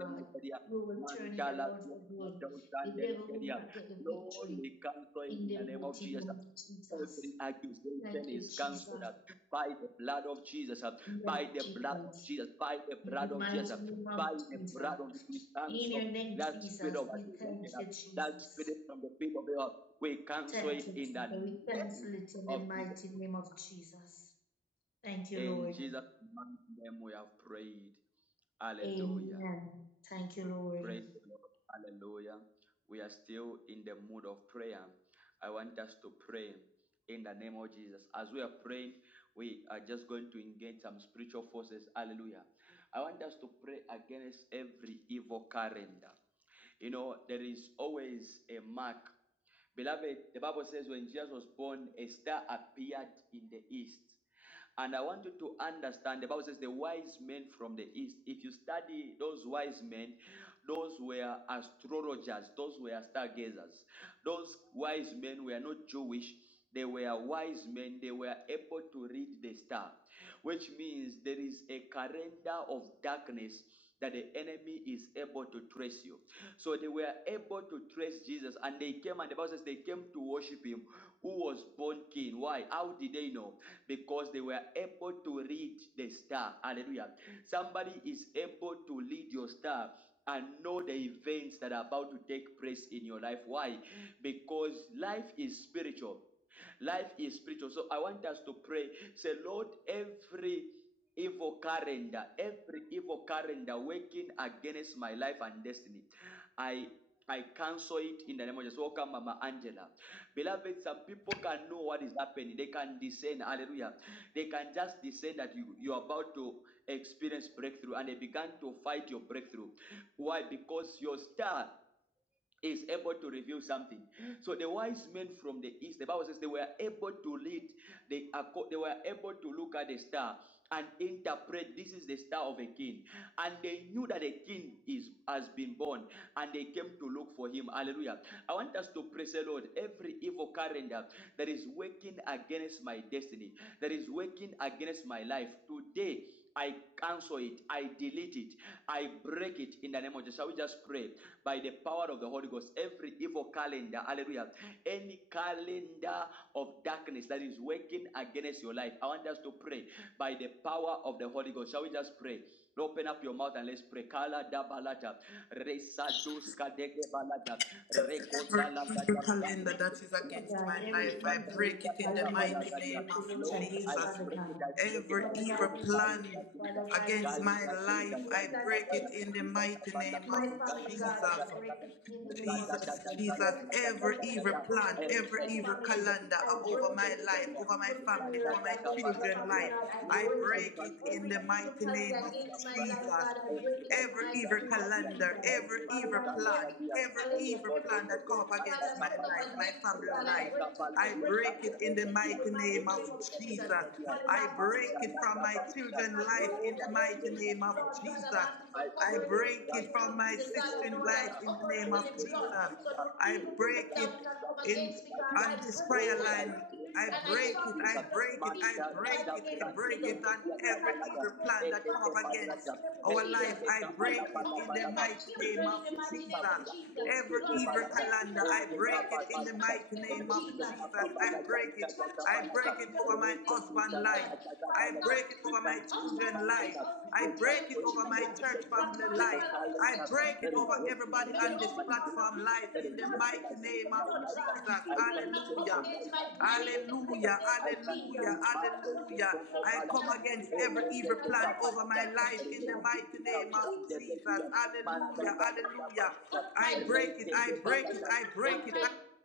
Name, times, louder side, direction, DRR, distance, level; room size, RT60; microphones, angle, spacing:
voice 1, 0.0-0.6 1.0-6.2 6.9-13.8 14.2-16.0 16.3-17.8 18.2-19.7 20.0-22.1 22.5-22.9 25.3-26.0 26.3-27.9 28.6-29.4 30.8-31.4 31.7-32.4 32.9-36.6 37.1-46.1 46.5-49.0 49.5-54.0 54.4-96.2 96.5-100.7 101.2-106.9 107.3-121.7 122.6-169.8 170.2-170.4 170.9-173.0 173.3-175.7 175.9-176.4 177.2-178.8 179.4-179.7 179.9-181.5 182.1-183.5 183.8-184.6 185.0-186.0 186.7-187.6 188.0-189.7 190.0-191.7 192.2-193.1 193.5-193.6 193.9-195.1 195.5-197.0 197.3-199.6 199.9-202.4 202.7-204.2 204.5-206.0 206.3-207.4 207.8-207.9 208.3-208.4 208.7-211.4 211.9-212.5 213.4-214.1 214.4-214.8 215.1-215.5 215.9-218.0 218.4-221.3 221.6-222.8 223.1-225.1 225.4-226.4 227.0-228.1 228.4-229.8 230.2-230.4 231.0-232.7 233.0-235.0 235.4-236.8 237.2-238.3 238.5-240.1 240.4-242.2 242.7-244.5 244.9-246.1 246.5-246.8 247.6-250.2 250.5-252.1 252.4-253.0 253.3-254.5 254.8-256.4 256.7-258.1 258.4-258.9, right 1 dB, 10° right, 11 dB, 0.4 m, -42 dB
voice 2, 0.7-2.4 2.8-4.6 5.3-6.4 6.7-7.1 8.0-9.0 11.1-12.1 13.0-14.2 14.5-14.9 15.7-18.2 20.5-20.9 21.3-24.1 25.0-25.8 28.8-29.8 30.0-31.0 170.2-171.7 172.0-172.6 172.9-174.6 175.2-176.2 176.6-177.5 177.8-179.0 180.3-181.7 182.1-186.0 186.4-190.6 191.0-195.5 195.9-196.6 196.9-203.7 204.1-207.4 207.7-212.6 212.8-216.8 217.1-220.2 220.4-221.5 221.9-222.9 223.2-223.6 224.0-227.1 227.4-229.1 229.6-230.7 231.0-231.5 232.0-233.0 233.4-233.6 233.9-234.3 234.7-235.1 235.4-237.7 238.1-238.3 238.8-240.8 241.1-242.3 242.7-244.6 244.8-246.7 247.1-250.9 251.1-251.5 252.0-252.8 253.2-253.3 253.6-253.8 254.6-255.4 256.3-257.4 257.7-258.2 258.5-258.9, left 2 dB, 55° left, 6 dB, 1.2 m, -40 dB
voice 3, 167.9-173.2 173.6-173.7 174.0-174.1 174.8-176.4 176.9-180.4 180.9-181.4 182.4-182.6 183.2-189.7 190.1-192.3 192.7-193.2 193.9-196.6 196.9-197.6 197.8-200.5 201.0-203.0 203.4-203.8 204.3-207.7 208.0-208.5 209.0-212.7 213.2-214.1 214.6-214.9 215.3-216.6 216.9-217.5 217.8-218.4 218.6-219.2 219.8-220.4 220.6-220.9 221.4-222.5 223.0-224.2 224.6-225.8 226.4-226.6 227.1-229.0 229.3-230.4 230.9-231.7 232.2-232.7 233.1-234.3 234.7-235.2 235.5-236.7 237.1-239.4 239.8-241.6 241.9-242.7 243.0-244.0 244.7-245.8 246.4-248.7 249.2-249.3 249.6-253.7 254.3-256.1 256.6-257.1 257.3-258.9, left 6 dB, 70° left, 15 dB, 0.4 m, -35 dB
7.7 x 6.7 x 5.4 m, 0.79 s
head